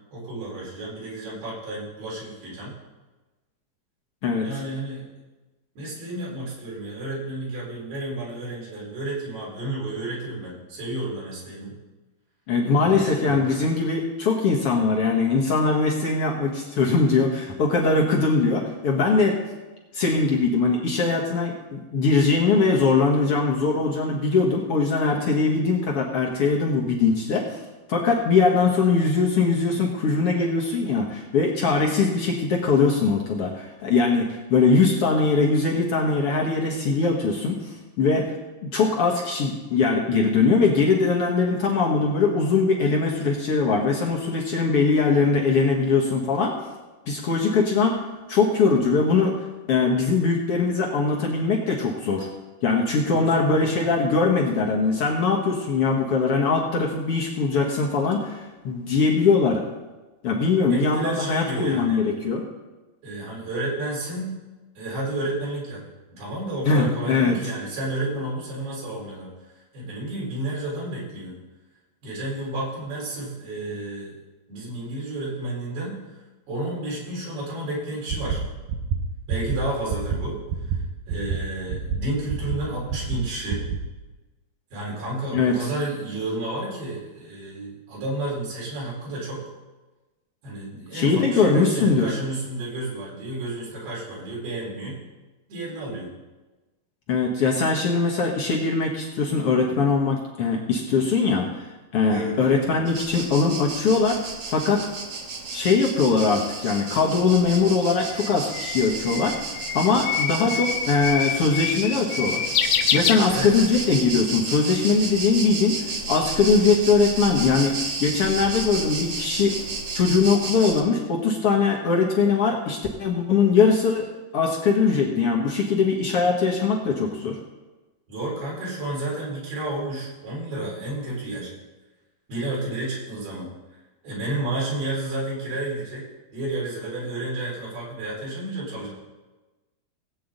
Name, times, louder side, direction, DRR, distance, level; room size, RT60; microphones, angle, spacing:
voice 1, 0.1-2.7 4.4-5.0 5.8-11.7 12.6-13.6 53.1-53.9 60.7-62.0 63.0-64.4 64.8-69.3 69.7-71.3 72.0-74.2 74.5-76.0 76.5-78.4 79.3-80.8 81.1-83.7 84.7-89.4 90.4-95.0 95.5-96.1 102.1-102.4 113.3-113.6 128.1-131.5 132.3-133.5 134.0-136.1 136.3-138.9, right 1 dB, 85° right, -5 dB, 6.2 m, -31 dB
voice 2, 12.5-19.4 19.9-27.6 27.9-38.3 38.6-46.5 47.1-48.0 48.3-49.4 49.7-52.3 52.6-59.6 60.2-62.4 66.6-67.4 85.3-85.5 90.9-92.1 97.1-101.6 101.9-104.2 104.5-104.8 105.5-109.4 109.7-112.4 112.9-115.8 116.1-119.6 119.9-127.4, left 4 dB, 70° left, -1 dB, 1.4 m, -21 dB
sound 1, 78.1-78.4 78.7-79.0 79.3-79.6 79.9-80.2 80.5-80.8 81.1-81.4 81.7-82.0 82.3-82.6 82.9-83.2 83.5-83.8, right 7 dB, 70° right, 2.2 m, -26 dB
sound 2, 102.9-120.8, right 4 dB, 55° right, 1.8 m, -32 dB
Bird, 107.6-113.8, left 8 dB, 90° left, 2.7 m, -26 dB
18.0 x 8.5 x 3.9 m, 1.1 s
omnidirectional pair, 4.4 m